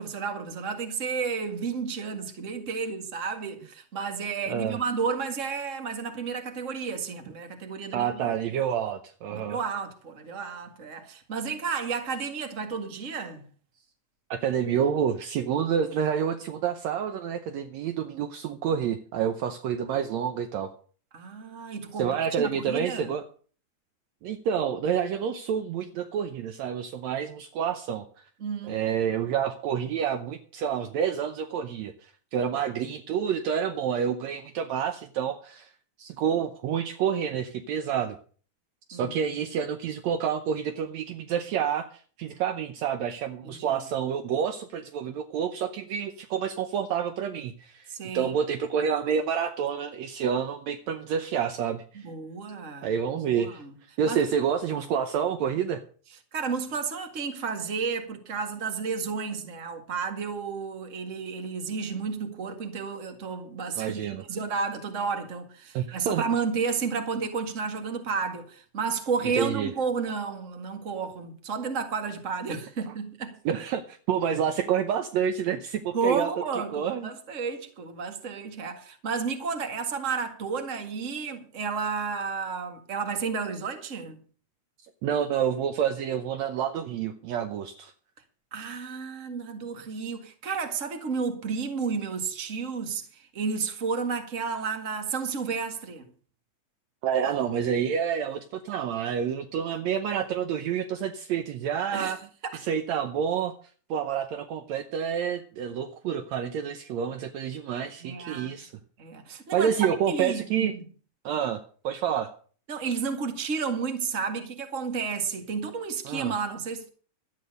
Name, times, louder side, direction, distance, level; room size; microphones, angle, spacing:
voice 1, 0.0-8.4 9.3-13.4 21.1-23.1 28.4-28.8 38.9-39.3 43.4-43.8 47.9-48.4 52.0-53.7 54.1-54.2 56.3-73.4 75.9-84.2 88.5-96.1 101.9-102.1 102.4-102.6 108.0-108.6 109.0-110.8 112.7-116.9, right 5 dB, 30° right, 1.7 m, -32 dB
voice 2, 4.5-4.8 7.9-9.6 14.3-20.7 22.0-23.2 24.2-28.1 28.7-35.7 36.0-38.2 38.9-47.9 48.1-52.1 52.8-53.6 54.0-55.8 63.8-64.2 65.7-66.2 69.2-69.7 73.5-73.8 74.1-76.3 76.7-77.1 85.0-87.9 97.0-102.2 102.5-103.5 103.9-108.7 109.5-110.7 111.3-112.3 116.1-116.3, right 8 dB, 75° right, 2.0 m, -28 dB
13.0 x 8.7 x 6.5 m
omnidirectional pair, 3.4 m